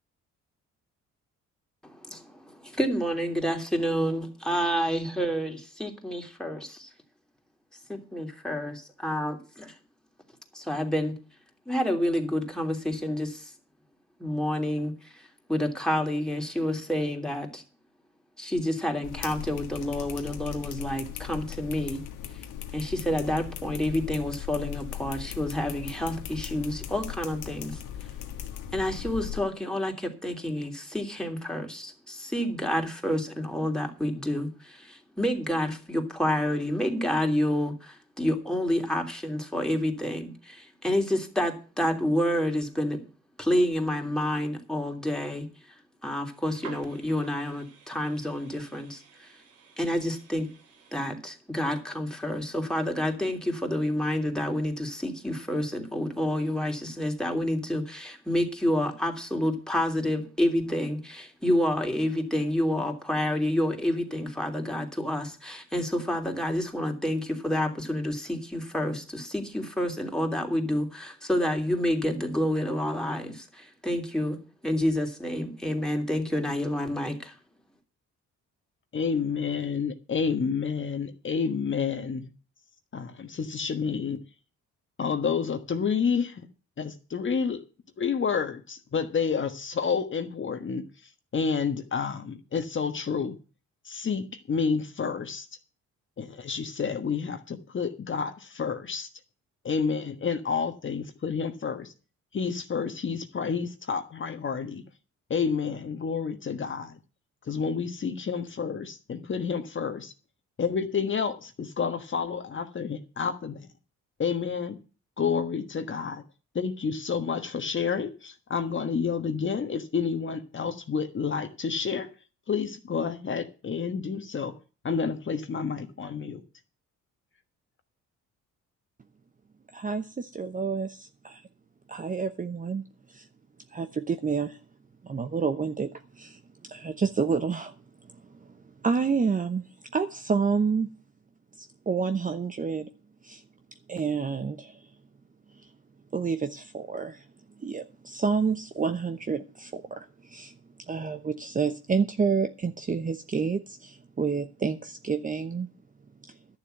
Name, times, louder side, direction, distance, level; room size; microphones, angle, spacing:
voice 1, 1.8-6.9 7.7-9.8 10.5-11.2 11.6-13.5 14.2-17.6 18.4-22.0 22.3-22.5 22.7-28.1 28.7-43.1 43.4-49.4 49.8-50.5 50.9-77.4, equal, ahead, 3.0 m, -29 dB
sound 1, 19.0-29.4, left 10 dB, 85° left, 1.6 m, -38 dB
sound 2, 46.3-51.0, right 6 dB, 75° right, 2.8 m, -50 dB
voice 2, 78.9-82.3 82.9-84.2 85.0-86.5 86.8-87.6 88.0-90.8 91.3-93.4 93.8-95.5 96.2-99.1 99.6-101.9 102.3-104.8 105.3-107.0 107.5-110.1 110.6-113.7 114.2-114.8 115.2-116.2 116.5-122.1 122.5-124.6 124.8-126.4, left 6 dB, 40° left, 1.4 m, -29 dB
voice 3, 129.7-131.4 131.9-132.8 133.1-133.3 133.7-134.6 135.0-135.9 136.2-136.4 136.7-137.7 138.8-139.6 139.9-140.9 141.6-142.9 143.2-143.4 143.9-144.8 146.1-147.2 147.6-150.5 150.9-155.7, right 5 dB, 25° right, 0.8 m, -29 dB
12.0 x 7.1 x 7.9 m
cardioid pair, 90°, 30 cm